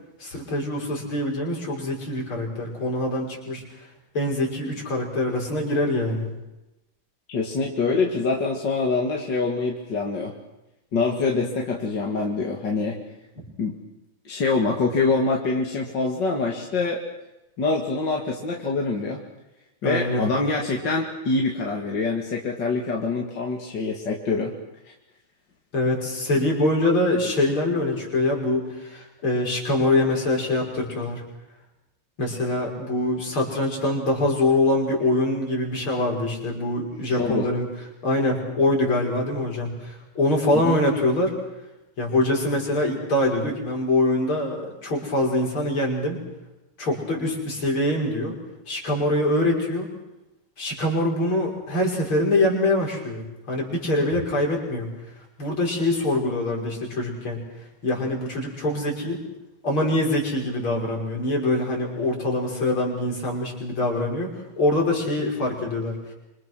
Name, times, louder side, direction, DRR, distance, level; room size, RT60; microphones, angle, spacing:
voice 1, 0.2-3.6 4.1-6.2 19.8-20.2 25.7-31.2 32.2-37.7 38.0-41.3 42.0-46.2 46.8-48.3 48.7-49.9 50.6-54.9 55.4-57.4 57.8-59.2 59.6-66.1, left 1 dB, 80° left, -1 dB, 6.8 m, -24 dB
voice 2, 7.3-10.3 10.9-13.0 13.6-13.8 14.2-17.0 17.6-19.2 19.8-24.5 37.1-37.5 40.5-40.8, left 3 dB, 60° left, 0 dB, 2.8 m, -25 dB
27.0 x 26.0 x 6.3 m, 0.95 s
omnidirectional pair, 2.3 m